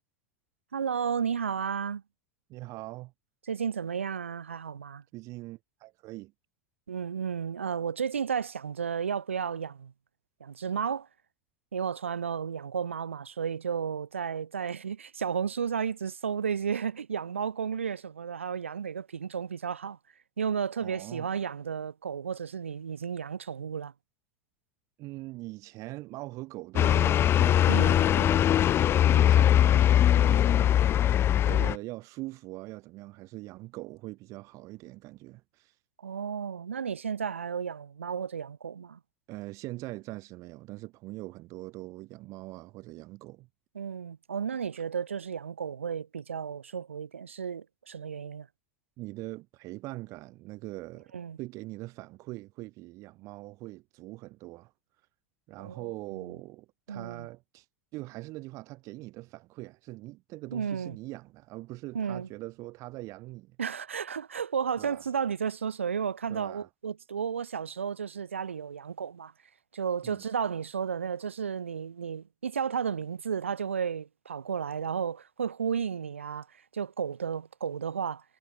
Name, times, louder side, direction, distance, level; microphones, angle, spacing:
voice 1, 0.7-2.0 3.5-5.0 6.9-9.9 10.4-11.1 11.7-20.0 20.4-23.9 27.7-28.1 36.0-39.0 43.7-48.5 51.1-51.4 55.6-56.2 56.9-57.3 60.5-61.0 61.9-62.3 63.6-69.3 69.7-76.5 76.7-78.2, right 7 dB, 90° right, 1.2 m, -33 dB
voice 2, 2.5-3.1 5.1-6.3 20.8-21.3 25.0-28.7 29.0-30.7 31.4-35.8 39.3-43.5 44.7-44.8 49.0-51.1 51.4-54.7 55.5-57.7 57.9-63.6 64.8-65.0 66.3-66.7 70.0-70.2, right 20 dB, 50° right, 3.2 m, -42 dB
sound 1, 26.8-31.8, left 11 dB, 40° left, 1.4 m, -21 dB
hypercardioid pair, 85°, 7 cm